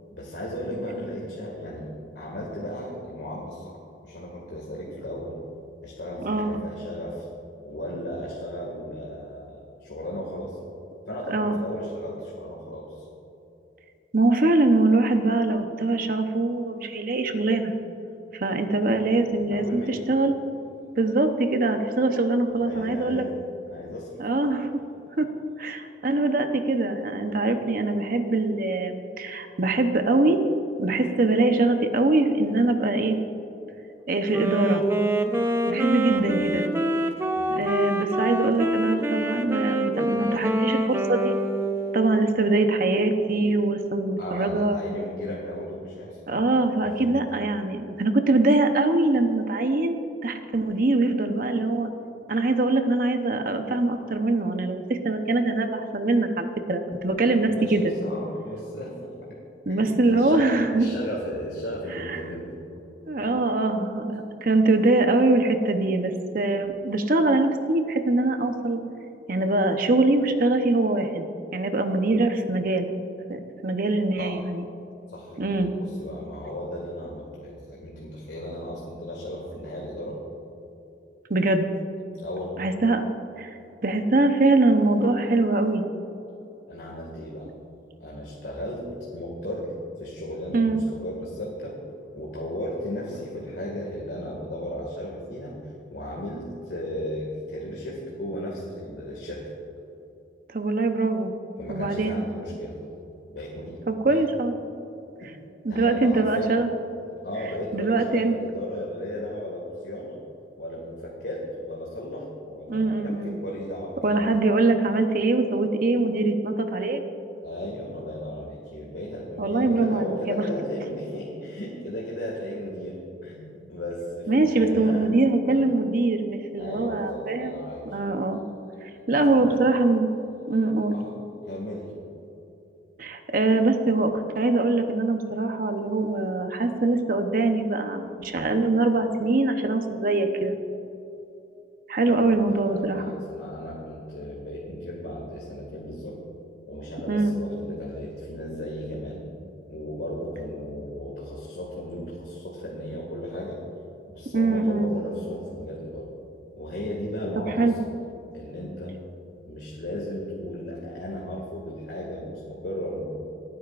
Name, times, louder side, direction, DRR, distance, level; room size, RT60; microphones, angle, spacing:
voice 1, 0.1-5.4 5.8-7.3 7.6-10.6 11.1-13.0 19.3-20.1 22.6-24.1 36.1-36.6 37.3-37.6 44.2-46.2 47.1-47.2 57.5-58.9 59.7-60.5 60.7-62.5 74.2-74.3 75.1-80.2 82.1-82.6 86.7-87.5 88.0-89.7 90.0-91.7 92.1-95.6 95.9-99.4 101.6-102.8 103.3-103.7 104.1-104.2 105.2-105.3 105.7-106.6 107.2-110.2 110.6-114.3 117.4-122.9 123.2-125.1 125.5-125.7 126.6-127.8 129.3-129.6 130.9-131.2 131.5-132.1 142.1-142.3 142.6-146.2 146.7-149.2 149.7-153.6 154.1-156.1 156.6-157.7 158.3-159.0 159.4-163.1, equal, 80° left, -3 dB, 2.1 m, -35 dB
voice 2, 6.2-6.6 11.3-11.6 14.1-17.8 18.3-20.3 21.0-23.2 24.2-24.7 25.2-25.3 25.6-30.4 30.8-33.2 34.1-34.8 35.7-36.7 37.5-41.3 41.9-44.8 46.3-50.0 50.2-51.9 52.3-57.9 59.7-60.9 61.9-62.2 63.1-68.8 69.3-71.3 71.5-72.9 73.3-74.6 75.4-75.7 81.3-81.7 82.6-83.0 83.4-83.6 83.8-85.8 90.5-90.8 100.5-101.3 101.7-102.2 103.9-104.6 105.6-106.7 107.7-108.3 112.7-113.4 114.0-117.0 119.4-120.4 124.3-127.6 127.9-128.4 129.1-130.1 130.5-131.0 133.0-140.6 141.9-143.1 147.1-147.4 154.3-154.9 157.6-157.8, right 2 dB, 55° right, 6 dB, 0.9 m, -23 dB
Wind instrument woodwind instrument, 34.3-42.3, right 1 dB, 15° right, 0.7 m, -26 dB
28.0 x 9.5 x 2.5 m, 3.0 s
head